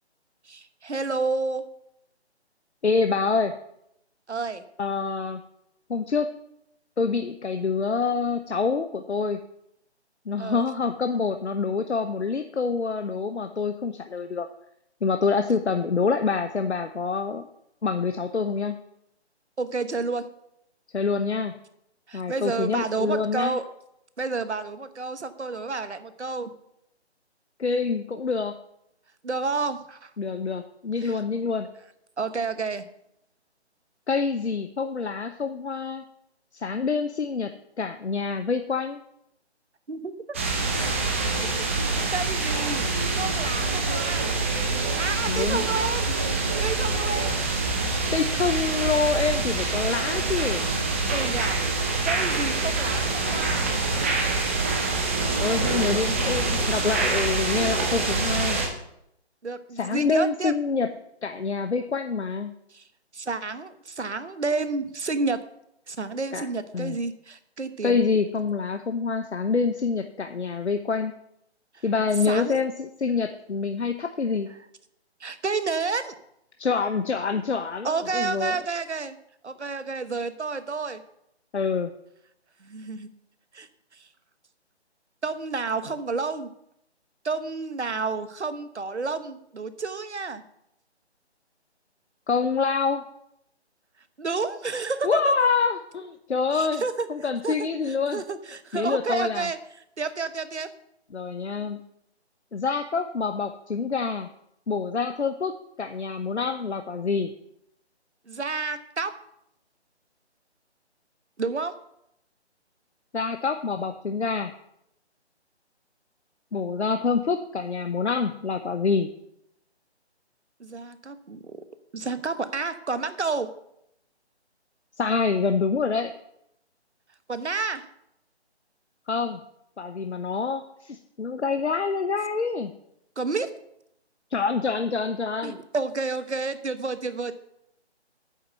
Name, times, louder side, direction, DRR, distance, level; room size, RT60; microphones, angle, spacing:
voice 1, 0.5-1.6 4.3-4.6 10.4-10.6 19.6-20.3 22.1-23.7 24.2-26.5 29.2-30.1 31.0-31.2 32.2-32.8 39.9-40.1 42.1-42.9 43.2-44.3 45.0-46.2 46.4-47.4 51.1-53.7 59.4-60.5 62.7-62.8 63.1-65.4 65.9-68.0 71.7-71.8 72.2-72.6 75.2-76.1 77.8-79.1 79.4-81.0 82.6-83.1 83.5-83.7 84.0-84.1 85.2-86.5 87.2-90.4 94.2-95.3 96.5-97.1 97.4-99.6 100.0-100.7 108.3-109.1 111.4-111.7 120.6-121.6 121.9-123.5 127.3-127.8 133.2-133.6 135.4-137.3, right 4 dB, 75° right, 12 dB, 1.3 m, -30 dB
voice 2, 2.8-3.5 4.8-5.4 5.9-6.3 7.0-9.4 10.3-14.5 15.0-17.5 17.8-18.8 20.9-21.5 22.1-23.6 27.6-28.5 30.2-31.7 34.1-36.0 36.5-37.5 37.8-39.0 45.3-45.7 48.1-50.7 55.2-58.6 59.7-60.9 61.2-62.5 66.3-66.4 66.7-67.0 67.8-71.1 71.8-74.5 76.6-78.6 81.5-81.9 92.3-93.0 95.0-96.8 97.1-98.2 98.7-99.5 101.1-101.8 102.5-104.3 104.7-105.5 105.8-107.3 113.1-114.5 116.5-119.1 125.0-126.1 129.1-129.4 129.8-132.7 134.3-135.6, left 5 dB, 75° left, 8 dB, 0.9 m, -26 dB
sound 1, 40.3-58.7, right 3 dB, 10° right, 0.7 m, -26 dB
8.9 x 7.7 x 6.6 m, 0.78 s
figure-of-eight pair, 150°, 34 cm